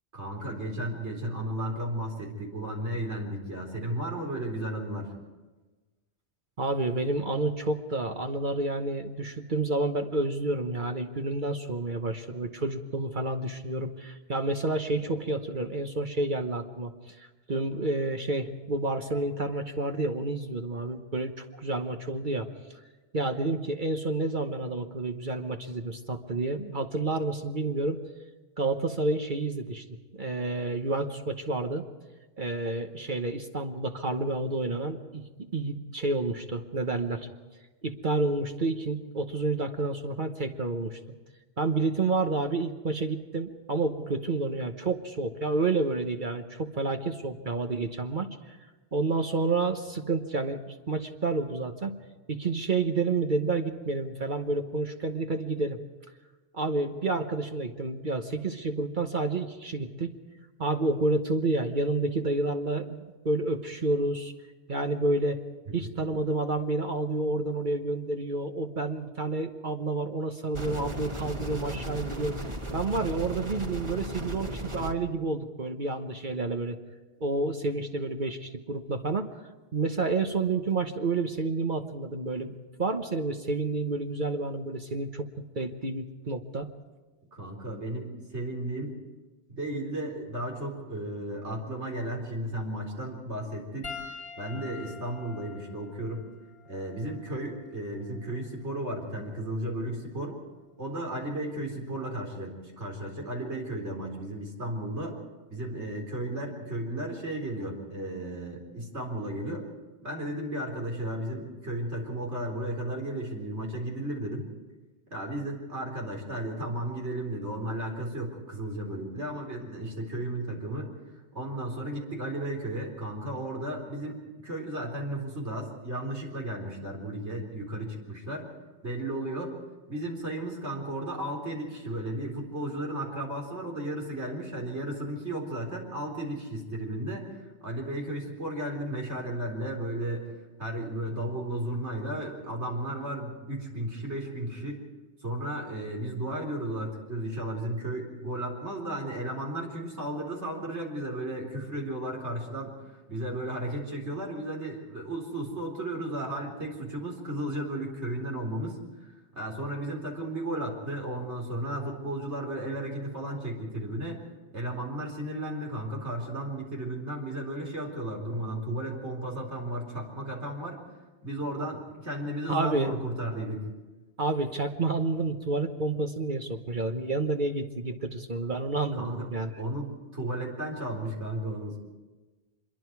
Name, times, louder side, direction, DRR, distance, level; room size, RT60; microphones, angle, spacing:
voice 1, 0.1-5.1 65.7-65.8 87.3-88.9 89.5-93.9 94.4-96.3 96.7-100.4 100.8-105.2 105.5-109.7 110.0-114.5 115.1-120.9 121.3-124.2 124.4-128.5 128.8-129.5 129.9-137.4 137.6-140.3 140.6-144.8 145.2-152.7 153.1-164.2 164.5-170.8 171.2-173.6 179.0-179.3 179.6-181.8, right 1 dB, 90° right, 0 dB, 4.4 m, -34 dB
voice 2, 6.6-22.5 23.1-28.0 28.6-29.8 30.1-31.9 32.4-35.2 35.5-37.3 37.8-41.0 41.6-48.6 48.9-51.9 52.3-55.8 56.5-60.2 60.6-64.3 64.7-65.4 65.7-72.4 72.7-76.8 77.2-79.3 79.7-82.5 82.8-85.3 85.5-86.7 172.5-172.9 174.2-179.5, right 3 dB, 50° right, 5 dB, 1.2 m, -29 dB
sound 1, 70.5-74.9, equal, 30° right, 1.3 m, -36 dB
Piano, 93.8-98.5 99.4-99.6 101.6-101.7, left 5 dB, 75° left, 2.7 m, -45 dB
26.0 x 22.5 x 4.7 m, 1.2 s
omnidirectional pair, 1.1 m